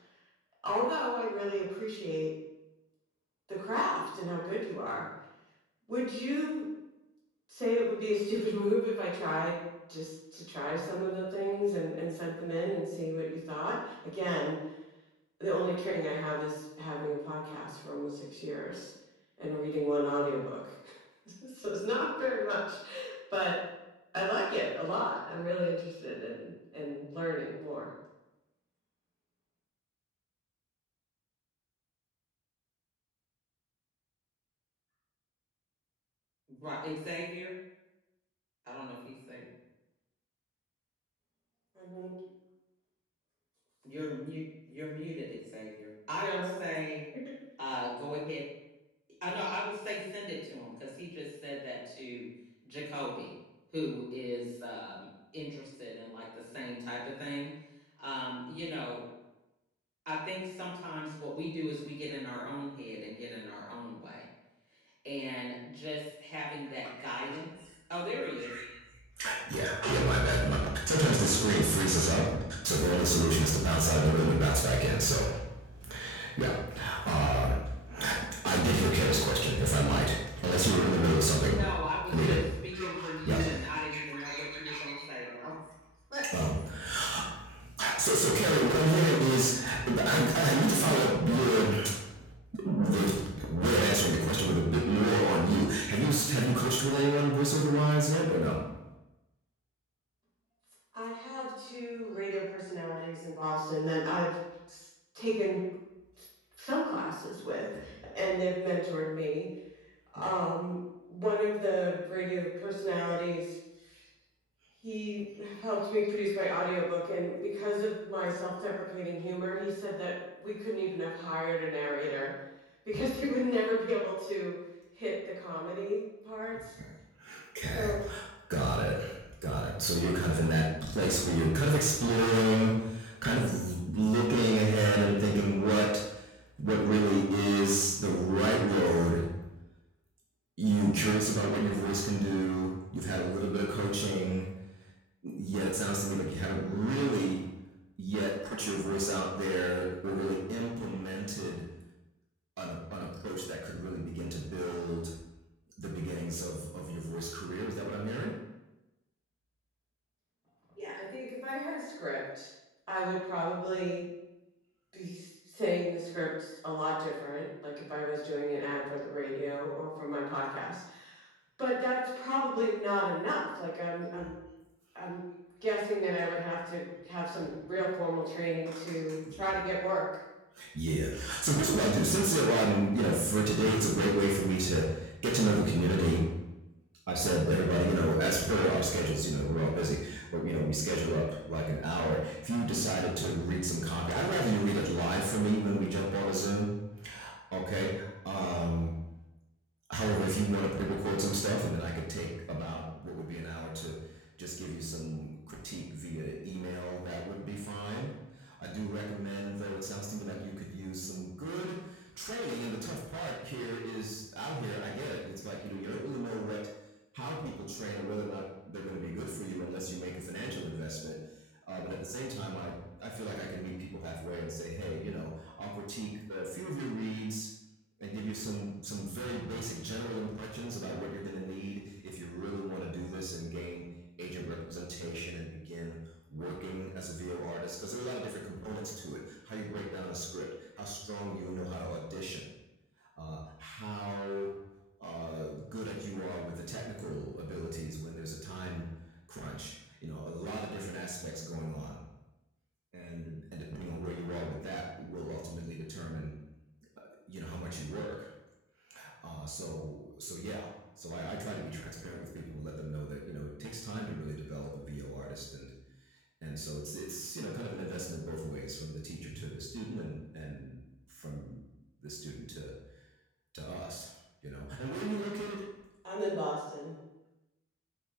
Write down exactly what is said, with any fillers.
Oh, no, I really appreciate the craft and how good you are. Would you say it would be a stupid move if I tried just to try some of the things and and sent them in and see what you thought? Again, the only training I have is having a podcast for almost six years and reading one audiobook. So it's not very much, but I like it a lot. I'm really interested in in learning more. Right, Xavier. I don't know if he's saying Mhm. you're mute. You're muted, Xavier. I would Yeah. say, uh, go ahead. I know. I would say send it to him because he just said that to Jacoby, who is um, interested in like the same type of thing. Um, you know, I think sometimes what we do is we get in our own head and get in our own way, and just having that guidance. Oh, there he is. Yeah, yeah, my bad. My, sometimes the screen freezes up, so the only solution is to bounce out of it and bounce back in. So, yeah. Uh, I did hear Kevin's question, if I might, unless you were in the middle of something. No, I was needed. Just speaking for you, yeah. And I didn't even know what you were going to say, though. Um, so, so Carrie, what I'm hearing is, I, I need to follow up your, way of answering the question with a bit more on you. Have you, have you coached with anyone voiceover-wise yet, or no? I have two radio personalities in Boston that I've s- taken some classes with, and they've mentored me. Um, one of the radio personalities, he helped me produce my audiobook, and because of my self-deprecating humor, he said that we couldn't even have hired a narrator because he would never be able to hit the comedy parts. Okay. So, got it. Got it. So you're kind of in that place where you're kind of exploring, kind of looking ahead and thinking what what really is the right road. You're curious about what your voice can do. You've had a little bit of coaching. Yet it sounds to me like you haven't really yet put your voice out there or really implemented an, an approach that could really begin to build the beginnings of, of your voice career. Is that what I'm hearing? yeah, I think if I had a script, I would probably be saying the script a lot different, like if I was doing an ad for the radio or for my podcast. But that's probably not enough. Like I'm, I'm, I'm guessing that I would have to have some real formal training to try to get work. Yeah. So here's what I'll do. Since um, you know, for today, it's a great way for me to get to know the community. I've said to everybody, you know, as per our schedules, you know, we're all busy, but you know, we schedule up like an hour. If you decided to read some copy, I'd rather you read it live for me when we jump on a Zoom. Okay. Um, however, if you want to pre-record some stuff, and then I could take about what would be an hour to just give you some critique via email, that would be fine. I do recommend, though, it sounds to me like you could use some good training, and the tough part here is out here, I get it, it's like, you know, you don't really know what, how people train or whether or not they're going to be good for you unless you make a financial investment. Uh, but at the same time, I, I feel like I can meet people halfway and say, hey, you know, I'll critique a few of your reads and give you some, some very basic general impressions about what you're going to need if you really want to do this and gain agent representation and begin working as a V O artist, because there are a lot of different components to it. How you break down a script, how strong you know how to audition, uh, how uh, good at you are with the technical abilities when there's a time crunch. You know, a lot of different aspects going on, and and depending on where you are with that, will ultimately determine, uh, you know, how much you work. Uh, so so yeah. So I, I try to be transparent with people and let them know that, you know, it takes time to really develop a V O artist, and and so it's it's you know, kind of an investment both ways, from the teacher to the student, and and from the student to to us, you know. And where are you located? I'm in Boston.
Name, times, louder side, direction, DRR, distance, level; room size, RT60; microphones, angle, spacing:
voice 1, 0.6-2.3 3.5-5.0 5.9-6.7 7.5-9.6 9.9-14.6 15.4-18.9 19.4-21.0 21.4-23.6 24.1-27.9 41.7-42.2 46.2-46.5 100.9-104.4 104.7-104.9 105.1-105.6 106.2-106.3 106.6-109.5 110.1-110.8 111.1-113.6 113.8-114.0 114.8-122.3 122.8-124.6 124.9-126.7 127.7-128.0 160.8-162.5 162.9-164.1 164.9-171.3 171.6-174.4 174.9-175.2 175.6-180.2 276.0-276.9, equal, 20° right, -8 dB, 1.3 m, -34 dB
voice 2, 36.5-37.5 38.6-39.5 43.8-47.1 47.6-48.4 49.2-52.3 52.6-53.3 53.7-55.1 55.3-59.0 60.0-64.2 64.7-67.5 67.9-68.5 81.5-85.5 86.1-86.2, left 1 dB, 40° right, -8 dB, 1.4 m, -39 dB
voice 3, 68.3-68.8 69.2-72.3 72.6-81.7 82.1-82.4 82.7-85.5 86.3-93.1 93.4-98.6 107.7-107.9 110.2-110.3 121.8-121.9 122.9-123.0 126.5-139.3 140.6-144.9 145.2-147.4 148.0-151.6 152.6-155.1 155.8-158.4 178.7-179.4 180.5-186.3 187.1-198.9 199.9-216.7 217.1-221.2 221.7-227.5 228.0-233.8 234.2-236.0 236.3-242.5 243.2-244.5 245.0-248.9 249.3-252.0 252.9-256.3 257.0-258.3 258.9-265.7 266.4-270.8 271.1-271.6 272.0-272.7 273.5-274.2 274.4-275.7, right 1 dB, 80° right, -1 dB, 0.5 m, -32 dB
3.7 x 3.3 x 2.3 m, 0.96 s
head